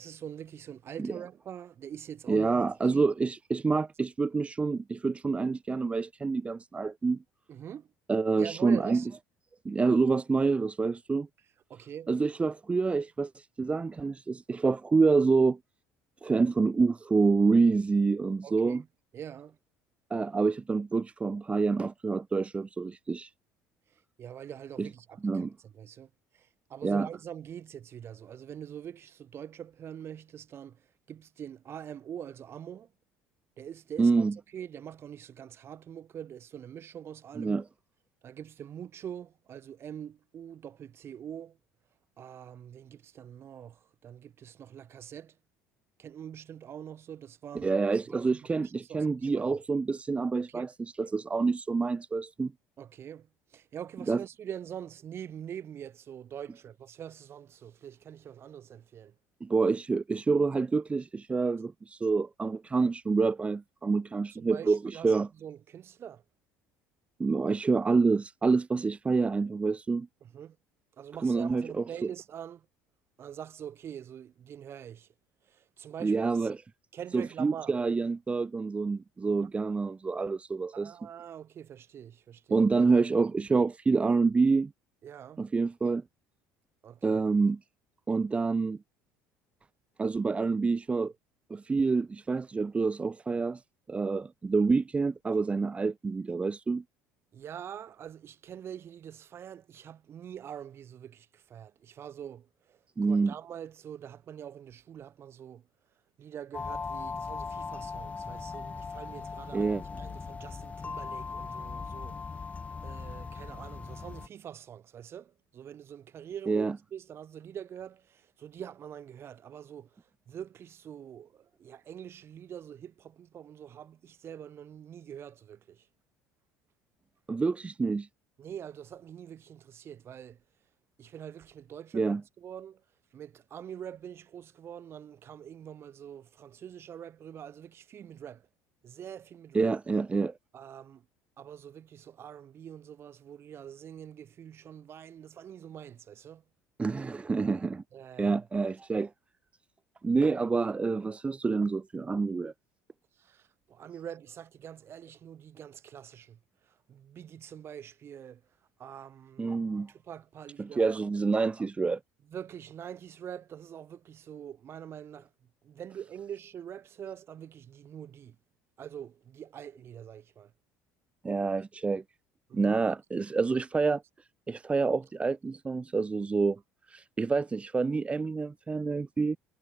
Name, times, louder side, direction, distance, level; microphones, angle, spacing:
voice 1, 0.0-2.5 2.9-3.0 7.5-7.9 8.4-9.1 11.7-12.1 18.4-18.8 19.1-19.6 23.9-32.9 33.6-34.2 34.5-37.6 38.2-41.6 42.2-45.4 46.0-47.7 48.1-49.6 50.5-50.7 52.8-59.1 64.3-66.2 70.2-70.6 71.0-72.7 73.2-75.1 75.4-76.5 76.9-77.7 79.2-79.5 80.7-82.9 85.0-85.5 86.8-87.2 97.3-105.7 106.2-112.2 112.8-120.0 120.3-125.9 128.4-130.4 131.0-132.1 132.4-132.8 133.1-138.5 138.8-139.8 140.5-141.0 141.4-146.4 147.9-148.4 153.2-158.4 158.8-161.0 162.3-165.3 165.6-168.4 168.8-170.5 172.5-172.8, right 9 dB, 45° right, 6.4 m, -44 dB
voice 2, 2.3-7.2 8.1-9.0 9.6-11.3 12.1-15.6 16.2-18.8 20.1-23.3 24.8-24.9 25.2-25.5 26.8-27.1 34.0-34.3 37.4-37.6 47.6-52.5 54.1-54.2 59.4-65.3 67.2-70.1 71.2-71.9 76.0-76.6 77.1-80.9 82.5-84.7 85.4-86.0 87.0-87.6 88.1-88.8 90.0-91.1 91.5-93.6 93.9-96.8 103.0-103.3 109.5-109.8 116.5-116.8 127.3-128.1 131.9-132.2 139.5-140.3 146.8-147.8 148.2-149.1 150.0-152.5 159.4-159.9 160.6-162.0 171.2-172.0 172.5-174.0 174.5-176.6 176.9-179.4, right 4 dB, 20° right, 2.7 m, -27 dB
sound 1, 106.5-114.3, left 5 dB, 25° left, 2.2 m, -39 dB
cardioid pair, 110°, 6 cm